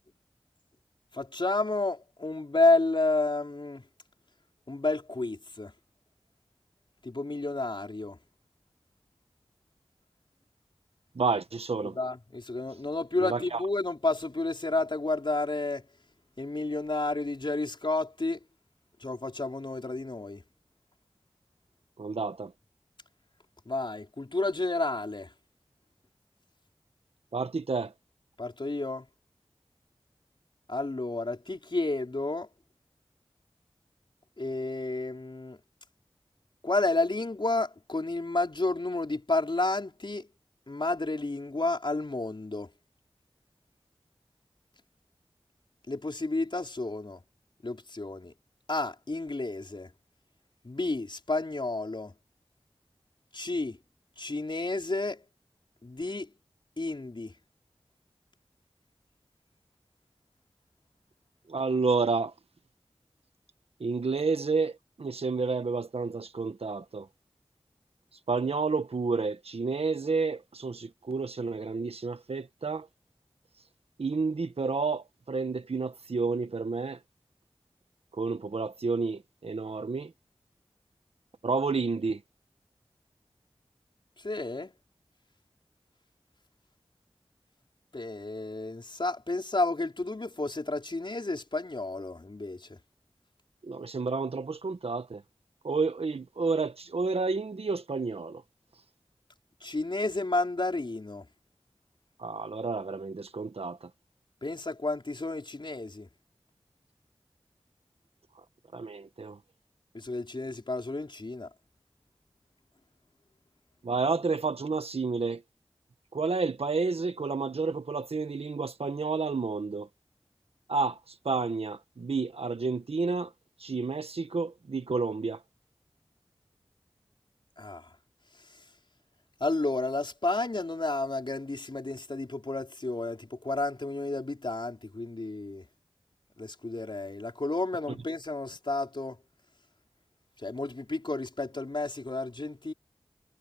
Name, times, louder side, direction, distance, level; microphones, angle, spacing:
voice 1, 1.1-3.9 4.7-5.7 7.0-8.2 11.9-15.9 16.4-18.4 19.0-20.4 23.7-25.3 28.4-29.1 30.7-32.5 34.4-35.6 36.6-40.3 40.7-42.7 45.9-47.2 47.6-48.3 48.7-49.9 50.6-52.1 53.3-53.8 54.2-55.2 55.8-56.3 56.8-57.3 84.2-84.7 87.9-92.8 99.6-101.3 104.4-106.1 109.9-111.5 127.6-127.9 128.4-128.6 129.4-135.7 136.4-139.2 140.4-142.7, left 2 dB, 55° left, 4.7 m, -31 dB
voice 2, 11.1-12.0 13.2-13.6 22.0-22.5 27.3-27.9 61.5-62.3 63.8-64.7 65.0-67.1 68.3-72.9 74.0-77.0 78.1-80.1 81.4-82.2 93.6-95.2 95.6-98.4 102.2-103.8 108.7-109.4 113.8-115.4 116.1-119.9 120.7-121.0 121.2-123.3 123.6-125.4, right 4 dB, 90° right, 1.5 m, -30 dB
wide cardioid pair, 50°, 10 cm